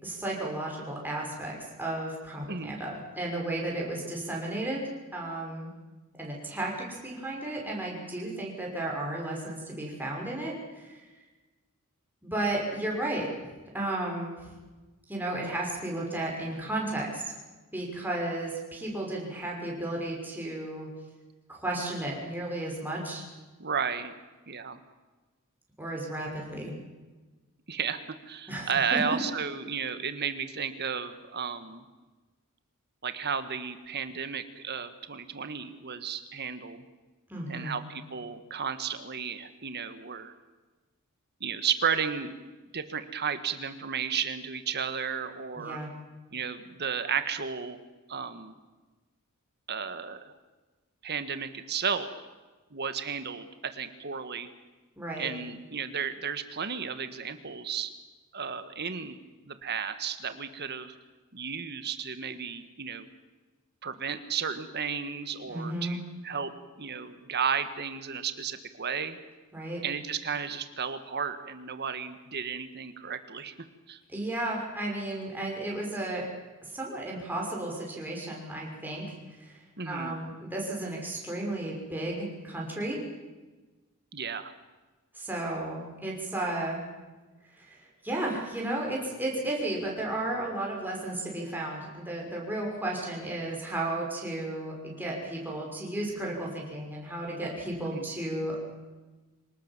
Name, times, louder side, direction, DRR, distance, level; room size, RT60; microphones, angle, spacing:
voice 1, 0.0-4.8 5.1-5.7 6.2-11.0 12.2-13.3 13.7-14.5 15.1-17.4 17.7-20.9 21.5-23.2 25.8-26.7 28.5-29.0 37.3-37.7 45.5-45.9 55.0-55.3 65.5-66.0 69.5-69.8 74.1-76.3 76.6-79.6 79.9-83.0 85.1-86.8 87.6-98.6, right 1 dB, 10° right, -3 dB, 6.0 m, -33 dB
voice 2, 23.6-24.1 24.5-24.8 27.7-31.8 33.0-36.9 37.5-40.3 41.4-42.3 42.7-45.8 46.3-47.8 48.1-48.5 49.7-50.3 51.0-52.2 52.7-54.5 55.2-57.9 58.3-59.2 59.5-60.9 61.3-63.1 63.8-66.0 66.2-66.5 66.8-69.2 69.8-73.5 73.9-74.0 79.8-80.2 84.1-84.5 97.9-98.1, right 6 dB, 50° right, 10 dB, 1.7 m, -33 dB
26.0 x 19.0 x 7.5 m, 1.2 s
head